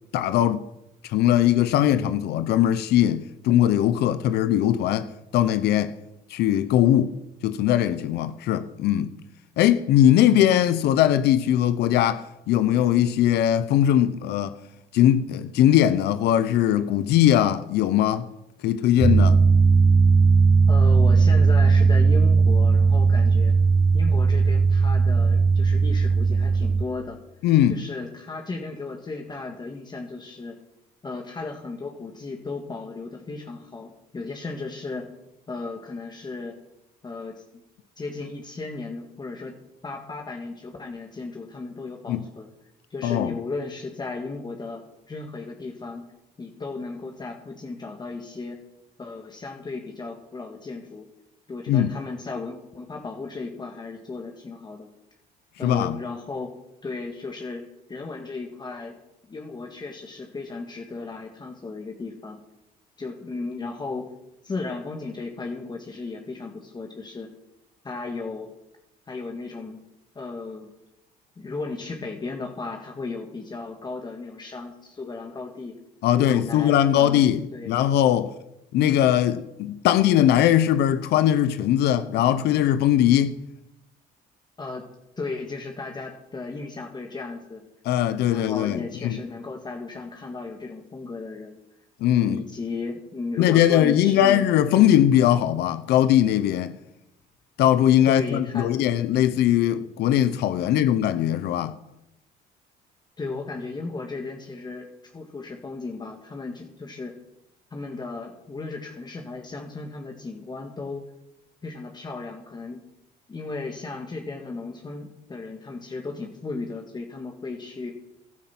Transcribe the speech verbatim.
打造成了一个商业场所，专门儿吸引中国的游客，特别是旅游团到那边去购物，就存在这个情况。是，嗯，哎，你那边所在的地区和国家有没有一些丰盛呃景呃景点呢，或者是古迹呀，有吗？可以推荐的？呃，我现在是在英国，然后感觉英国这边它的就是历史古迹还挺多的，就嗯是它这边给我最大的印象就是，呃，它的很多古迹都保留的非常好，有些甚至是呃可能是呃接近一千年或者说八八百年九百年的建筑，它们都有保嗯，存，就是你无哦，论是在英国的任何一个地方，你都能够在附近找到一些呃相对比较古老的建筑，我觉得他嗯，们在文文化保护这一块还是做的挺好的。呃，是吧？然后对，就是人文这一块，英国确实是非常值得来探索的一个地方。就嗯，然后自然风景这一块，英国其实也非常不错，就是它有它有那种呃，如果你去北边的话，它会有比较高的那种山，苏格兰高地；啊，对，如果你苏格兰高在地，然对后那个当地的男人是不是穿的是裙子，然后吹的是风笛？呃对，就是大家的印象会这样子，呃，对然后也对对，确实能够在路上看到有这种风格的人，以嗯，及嗯，如那边的果说你应该是风景比较好吧，高地那边到处应该算对它，有一点类似于国内的草原这种感觉是吧？对我感觉英国这边其实处处是风景吧，他们就就是他们的无论是城市还是乡村，他们的景观都非常的漂亮。可能因为像这边的农村的人，他们其实都挺富裕的，所以他们会去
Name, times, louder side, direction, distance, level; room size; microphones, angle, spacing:
voice 1, 0.1-0.6 1.0-5.1 5.3-5.9 6.3-7.1 7.4-9.1 9.6-14.6 14.9-18.3 18.6-19.4 27.4-27.8 42.1-42.2 43.0-43.3 51.7-51.9 55.6-56.0 76.0-78.3 78.7-83.4 87.8-89.2 92.0-92.4 93.4-96.7 97.6-101.8, left 11 dB, 75° left, 0.8 m, -20 dB
sound 1, 19.0-26.8, right 4 dB, 30° right, 0.9 m, -17 dB
voice 2, 20.7-23.5 23.9-27.2 27.7-30.6 31.0-35.1 35.5-36.6 37.0-37.6 38.0-42.5 42.9-46.0 46.4-48.6 49.0-51.1 51.5-54.9 55.6-56.5 56.8-59.0 59.3-62.4 63.0-64.1 64.4-67.3 67.8-68.5 69.1-69.8 70.2-70.7 71.4-75.8 76.1-77.8 84.6-84.9 85.2-87.6 88.3-91.6 92.2-94.4 98.0-98.7 103.2-107.1 107.7-111.0 111.6-112.8 113.3-117.9, left 3 dB, 25° left, 1.8 m, -35 dB
14.0 x 12.0 x 6.0 m
cardioid pair, 110°, 17 cm